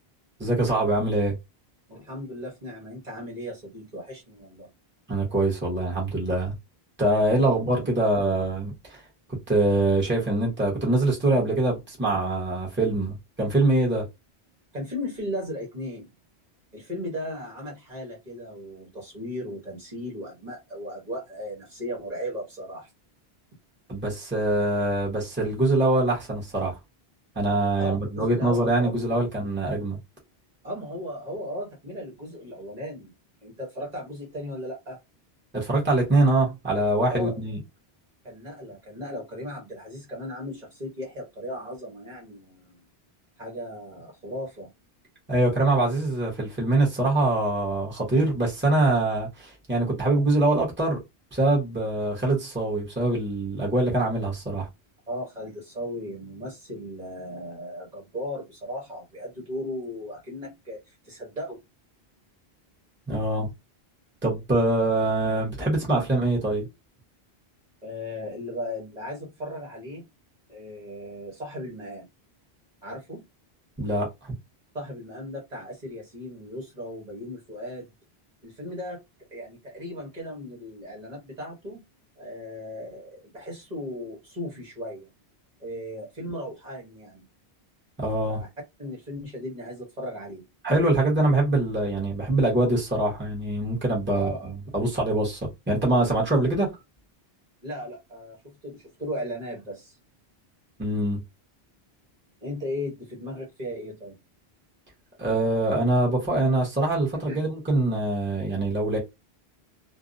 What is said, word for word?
ازيك يا صاحبي عامل ايه؟ الحمد لله في نعمة. انت عامل ايه يا صديقي؟ وحشني والله. انا كويس والله الحمد لله. انت ايه الاخبار كده؟ كنت شايف ان انت كنت منزل ستوري قبل كده بتسمع فيلم، كان فيلم ايه ده؟ كان فيلم الفيل الأزرق اتنين. الفيلم ده عمل حالة كده وتصوير وتمثيل وأجواء وأجواء آه، نفسية مرعبة بصراحة. بس بس الجزء الاول احسن الصراحة. انا اه، من الجزء وجهة نظري الأول يعني الجزء طبعا. الاول كان اجمل. اه، ما هو هو اه تكملة للجزء الأولاني. انت اتفرجت على الجزء التاني ولا لأ؟ اتفرجت على الاثنين، اه على واحد اه، واثنين. كان نقلة كان نقلة وكريم عبد العزيز كمان عامل شخصية يحيى بطريقة عظمة يعني. حاجة خرافة. ايوه كريم عبد العزيز في الفيلمين الصراحة خطير، بس انا يعني كنت حابب الجزء الاول اكتر بسبب خالد الصاوي، بسبب الاجواء اللي كان عاملها الصراحة. اه، خالد الصاوي ممثل آه، جبار بصراحة، بيأدي دوره أكنك تصدقه. اه. طب آه، بتحب تسمع افلام ايه طيب؟ آه، اللي بقى اللي عايز اتفرج عليه. آه، صاحب المقام. عارفه؟ لا. صاحب المقام ده بتاع آسر ياسين ويسرا وبيومي فؤاد. الفيلم ده يعني تقريبا كده من الإعلانات بتاعته. آه، بحسه صوفي شوية. آه، فيلم روحاني يعني. اه فحاسس إن الفيلم شددني، عايز اتفرج عليه. حلو الحاجات دي، انا بحب ال... يعني بحب الاجواء دي الصراحه، يعني ممكن ابقى اه، ابص عليه بصه. يعني انت ما سمعتش قبل كده؟ لا لا، آه، شفت شفت له إعلانات بس. امم. انت ايه في دماغك فيها ايه طيب؟ آه انا بف... انا الصراحه الفتره الجايه دي ممكن، آه يعني لو لقيت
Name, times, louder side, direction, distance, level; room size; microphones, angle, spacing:
voice 1, 0.4-1.3 5.1-6.5 7.0-9.0 9.3-14.0 23.9-26.8 27.4-30.0 35.5-37.6 45.3-51.0 51.3-54.7 63.1-63.5 64.2-66.7 73.8-74.3 88.0-88.4 90.6-95.4 95.7-96.7 100.8-101.2 105.2-109.0, right 2 dB, 10° right, 0.9 m, -24 dB
voice 2, 1.9-4.7 7.3-7.8 14.7-16.1 16.7-22.9 27.8-29.2 30.6-33.1 33.4-35.0 37.1-37.5 38.2-42.8 43.4-44.7 55.1-61.6 66.0-66.1 67.8-70.0 70.5-72.1 72.8-73.2 74.7-77.9 78.4-79.0 79.3-81.8 82.2-85.1 85.6-87.2 88.3-88.5 88.8-90.4 94.1-94.5 96.3-96.6 97.6-100.0 102.4-104.2 107.1-107.4, left 1 dB, 45° right, 1.0 m, -36 dB
2.5 x 2.0 x 2.5 m
omnidirectional pair, 1.1 m